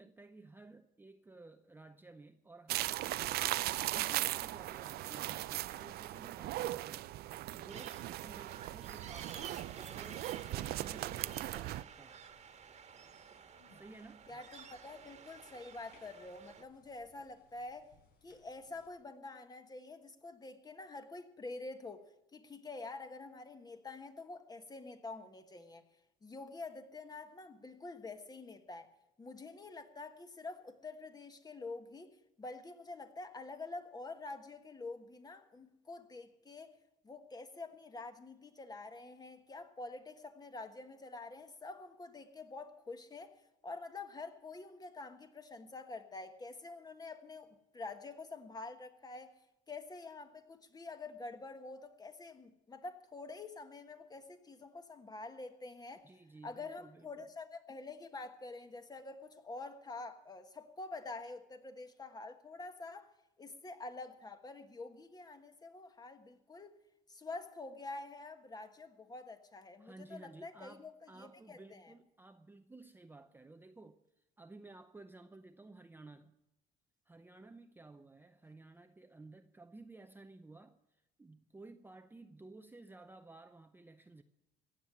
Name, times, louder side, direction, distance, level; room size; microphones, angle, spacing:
voice 1, 0.0-3.6 3.9-7.1 7.5-12.2 13.7-14.3 56.0-57.3 69.8-76.4 77.1-84.2, right 2 dB, 10° right, 0.6 m, -55 dB
sound 1, 2.7-11.8, right 15 dB, 70° right, 0.5 m, -38 dB
sound 2, 3.2-18.9, left 3 dB, 70° left, 4.6 m, -70 dB
sound 3, 7.7-16.6, right 7 dB, 40° right, 1.5 m, -52 dB
voice 2, 14.3-17.9 18.2-22.0 22.3-25.8 26.2-28.9 29.2-36.7 37.0-43.4 43.6-49.4 49.7-56.1 56.4-63.1 63.4-66.8 67.1-71.9, left 3 dB, 25° left, 1.4 m, -47 dB
16.5 x 7.5 x 9.6 m
cardioid pair, 110°, 17 cm